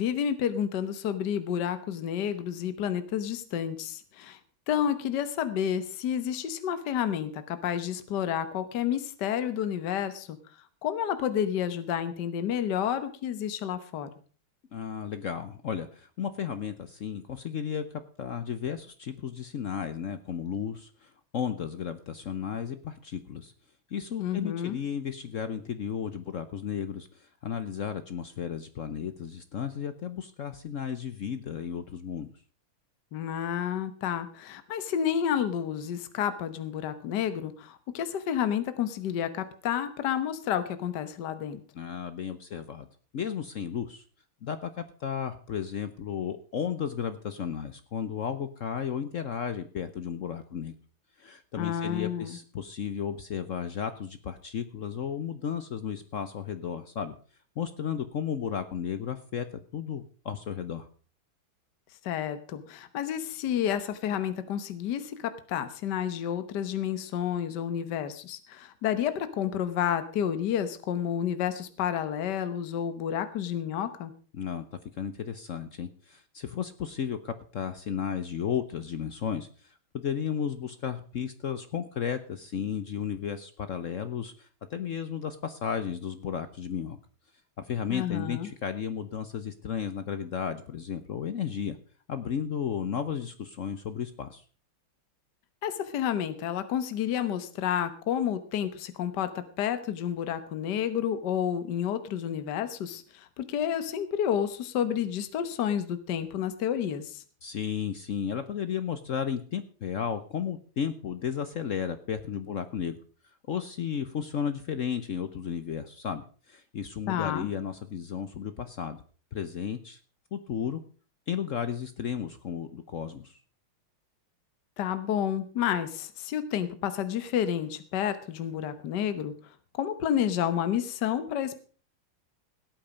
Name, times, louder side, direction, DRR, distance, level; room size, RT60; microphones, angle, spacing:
voice 1, 0.0-4.4 4.7-10.4 10.8-14.1 24.2-24.8 33.1-41.6 51.6-52.4 62.0-74.1 87.9-88.5 95.6-107.2 117.1-117.5 124.8-129.3 129.8-131.6, left 9 dB, 55° left, 11 dB, 1.6 m, -30 dB
voice 2, 14.7-23.5 23.9-32.3 41.7-42.9 43.1-44.0 44.4-50.7 51.2-57.1 57.6-59.5 59.7-60.9 74.3-74.6 75.0-87.0 87.6-91.8 92.1-94.4 107.4-113.0 113.5-119.0 119.3-120.0 120.3-120.8 121.3-123.4, left 8 dB, 70° left, 11 dB, 0.7 m, -34 dB
17.5 x 8.7 x 5.0 m, 0.40 s
omnidirectional pair, 2.4 m